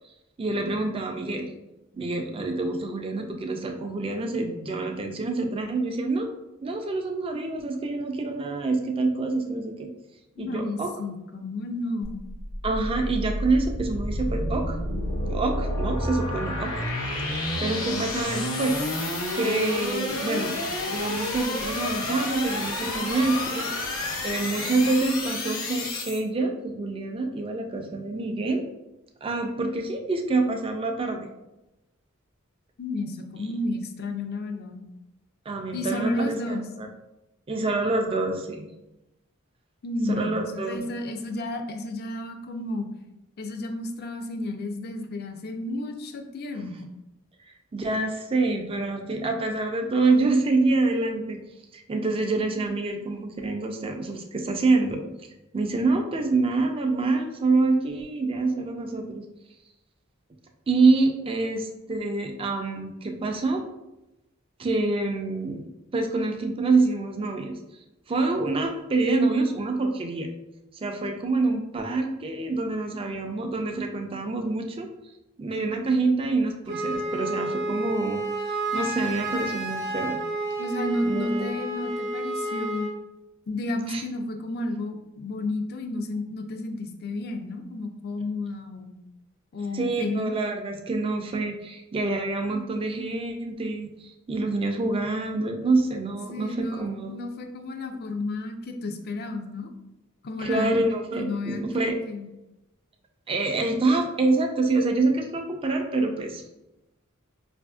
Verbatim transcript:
Y yo le preguntaba a Miguel, Miguel, ¿a ti te gusta Juliana? ¿Tú quieres estar con Juliana? ¿Se llama la atención? ¿Se traen? Y decía, no, no, solo somos amigos, es que yo no quiero nada, es que tal cosa, es que no sé qué. Y yo, Ay, ok. sí, ¿cómo no? Ajá, y ya con eso, pues uno dice, pues, ok, ok, ¿no? Se supone ok. Pero ¿qué pasaba después? Que, bueno, digamos que nosotros avanzamos, digamos que con esto. Eh, muchas veces pasó que ella, que Juliana, iba a la casa de Miguel, ah, porque sí, es que a pasar la tarde. Eso como Y muy extraño, la verdad. a mí Y también solo me los parecía dos. raro. Y solo los dos, sí. Solo No, los eso, dos. eso, eso ya, eso ya daba como, eso ya mostraba señales desde hace mucho tiempo. Ya sé, pero a pe- a pesar de todo, yo seguía adelante. Entonces yo le decía a Miguel, ¿cómo que venga usted? O sea, ¿qué está haciendo? Me dice, no, pues nada, normal, solo aquí, ya, solo nosotros. Y este, am, ¿qué pasó? Que mm, pues con el tiempo nos hicimos novios. Fue una pedida de novios, una porquería. O sea, fue como en un parque donde nos habíamos, donde frecuentábamos mucho. Me dio una cajita y unas pulseras, pero o sea, fue como, no sé, a mí me pareció muy feo. O sea, no, no te, Eh, no te pareció, digamos que no fue como algo bonito y no, sen- no te sentiste bien, ¿no? Como cómoda o, o sí, no, feliz. la verdad es que no fue, y ahí había un montón de gente y los niños jugando, no sé, no, no Sí, fue no, cómodo. no fue como la forma que tú esperabas, ¿no? Como la Claro, de no tu fue, novia actual fue que, Eh, estaba, exacto, sí, o sea, yo sé que es fue comparar, pero pues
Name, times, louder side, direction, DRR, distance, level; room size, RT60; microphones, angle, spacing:
voice 1, 0.4-1.5 1.9-6.3 6.6-9.9 10.4-10.9 12.6-14.8 15.2-16.9 17.3-18.9 19.3-20.6 20.9-23.7 24.2-28.6 29.2-31.3 35.5-36.9 37.5-38.7 40.1-40.8 47.7-51.4 51.7-55.0 55.5-59.2 60.7-63.6 64.6-65.7 65.9-67.6 68.1-70.3 70.7-74.9 75.4-80.2 81.1-81.6 83.9-84.0 89.7-97.1 100.4-102.0 103.3-106.4, right 3 dB, 25° right, 4 dB, 0.4 m, -26 dB
voice 2, 10.4-12.2 32.8-34.8 35.7-36.6 39.8-42.9 43.4-46.9 80.6-82.9 83.5-88.9 89.5-90.2 96.3-99.7 100.2-100.8 101.1-102.3, left 2 dB, 50° left, 5 dB, 0.4 m, -32 dB
sound 1, 12.0-26.2, left 1 dB, 70° left, 0.8 m, -30 dB
Wind instrument woodwind instrument, 76.7-82.9, right 1 dB, 65° right, 0.7 m, -30 dB
4.8 x 2.5 x 2.3 m, 0.95 s
head